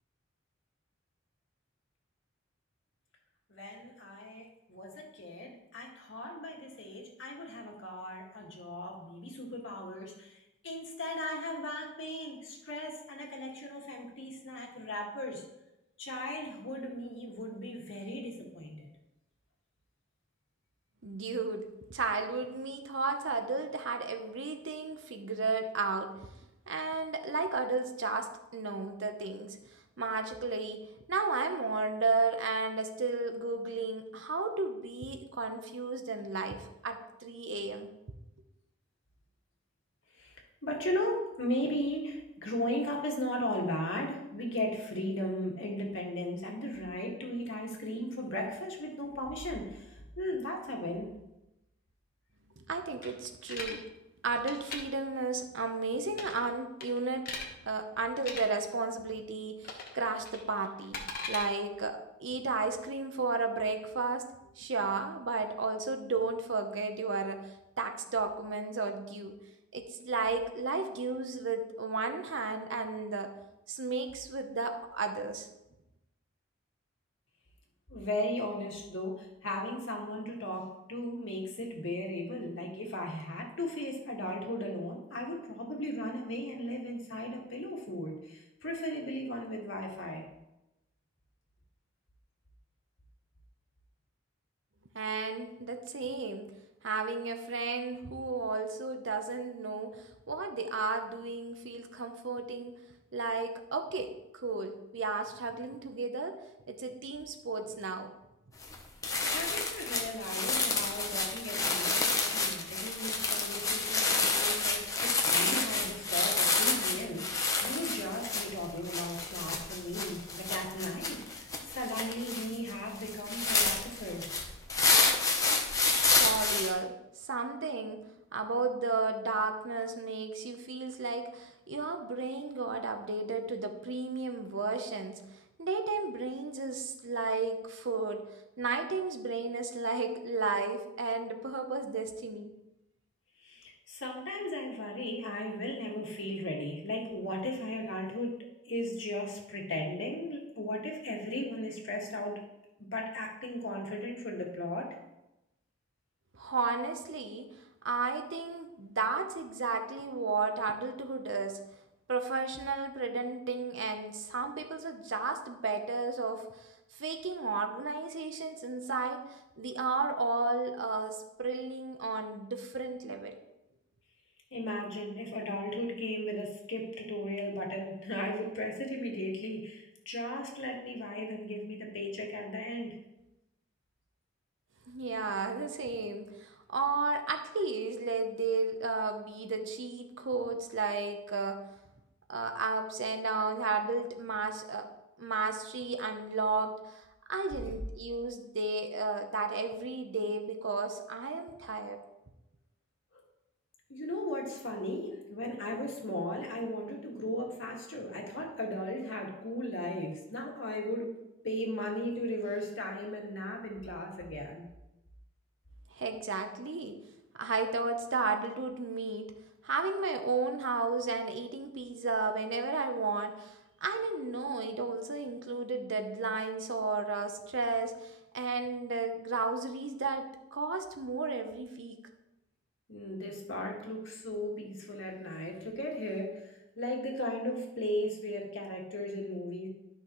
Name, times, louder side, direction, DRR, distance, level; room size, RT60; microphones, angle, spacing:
voice 1, 3.5-15.4 16.0-18.9 40.2-40.3 40.6-51.1 77.9-90.2 109.3-124.4 143.4-148.4 148.7-152.4 152.9-154.9 174.5-183.0 197.7-197.8 203.9-211.1 211.4-214.7 232.9-239.7, left 1 dB, 80° left, 0 dB, 1.9 m, -37 dB
voice 2, 21.0-26.1 26.7-29.6 30.0-37.9 52.6-53.8 54.2-57.3 57.6-61.0 61.3-67.5 67.8-69.3 69.7-73.3 73.7-75.5 94.9-96.5 96.8-102.7 103.1-104.1 104.4-106.4 106.7-108.1 126.1-128.0 128.3-135.2 135.6-138.3 138.6-142.5 156.3-157.5 157.8-161.6 162.1-166.7 166.9-173.4 184.9-191.6 192.3-194.9 195.2-197.0 197.3-202.0 215.9-217.0 217.4-219.3 219.6-232.0, right 4 dB, 85° right, 7 dB, 0.9 m, -33 dB
sound 1, 53.0-53.8 54.3-54.8 56.1-56.5 56.8-57.5 58.2-58.4 59.6-60.0 60.2-61.4, left 3 dB, 50° left, 1.2 m, -39 dB
sound 2, 108.6-108.8 109.0-126.7, left 3 dB, 15° left, 0.8 m, -29 dB
12.0 x 5.9 x 3.1 m, 0.91 s
head